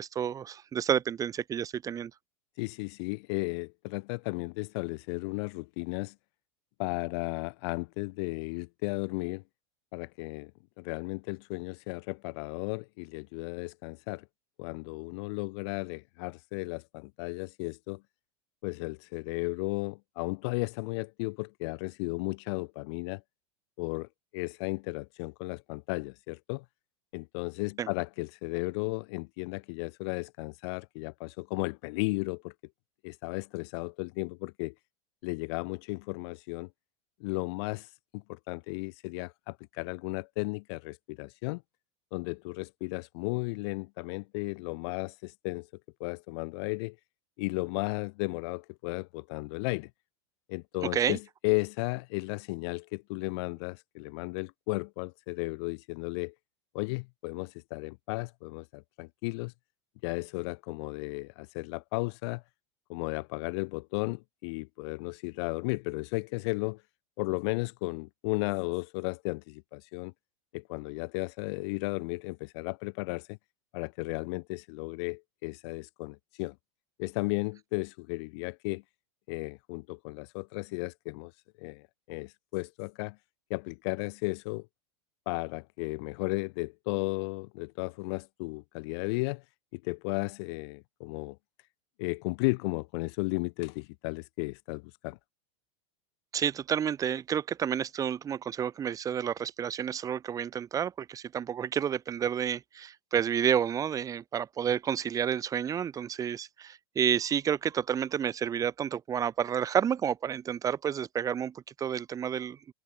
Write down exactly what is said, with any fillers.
estos de esta dependencia que ya estoy teniendo. Sí, sí, sí. Eh, trata también de establecer unas rutinas para antes de irte a dormir, para que realmente el sueño sea reparador y le ayude a descansar. Cuando uno logra alejarse de las pantallas y esto, pues el cerebro aún todavía está muy activo porque ha recibido mucha dopamina por esa interacción con las pantallas, ¿cierto? Entonces, Sí, para que el cerebro entienda que ya es hora de descansar, que ya pasó como el peligro, porque estaba estresado todo el tiempo porque le llegaba mucha información, lo más importante ahí sería aplicar alguna técnica de respiración donde tú respiras muy lentamente, lo más extenso que puedas tomando aire y lo más demorado que puedas botando el aire. okey, Entonces, esa es la señal que tú le mandas, que le manda el cuerpo al cerebro diciéndole, oye, podemos estar en paz, podemos estar tranquilos, ya es hora como de hacer la pausa, como de apagar el botón y podernos ir a dormir. Pero eso hay que hacerlo por lo menos con una o dos horas de anticipación de cuando ya te vas a ir a dormir, empezar a prepararse para que realmente se logre esa desconexión. Entonces, también te sugeriría que eh, junto con las otras ideas que hemos eh, expuesto acá, que aplicaras eso para que mejore de todo, de todas formas tu calidad de vida y te puedas eh, como eh, cumplir como con esos límites digitales que estás buscando. sí, totalmente. Creo que también este último consejo que me dices de la respiración es algo que voy a intentar, porque sí, tampoco quiero depender de, pues, videos, ¿no? De para poder conciliar el sueño. Entonces, eh, sí, creo que totalmente me servirá tanto para para relajarme como para intentar, pues, despegarme un poquito del tema del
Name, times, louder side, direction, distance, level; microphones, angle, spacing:
voice 1, 0.0-2.1 27.8-27.9 50.9-51.2 96.3-112.7, right 8 dB, 20° right, 1.6 m, -30 dB
voice 2, 2.6-6.1 6.8-9.4 9.9-10.5 10.8-14.3 14.6-18.0 18.6-23.2 23.8-26.6 27.1-32.5 33.0-34.7 35.2-36.7 37.2-37.9 38.1-41.6 42.1-45.7 46.0-46.9 47.4-49.9 50.5-56.3 56.7-59.5 60.0-62.4 62.9-66.8 67.2-70.1 70.5-73.4 73.7-76.6 77.0-78.8 79.3-81.3 81.6-83.2 83.5-84.6 85.2-89.4 89.7-91.4 92.0-95.2, left 27 dB, 55° left, 1.7 m, -34 dB
supercardioid pair, 145°, 16 cm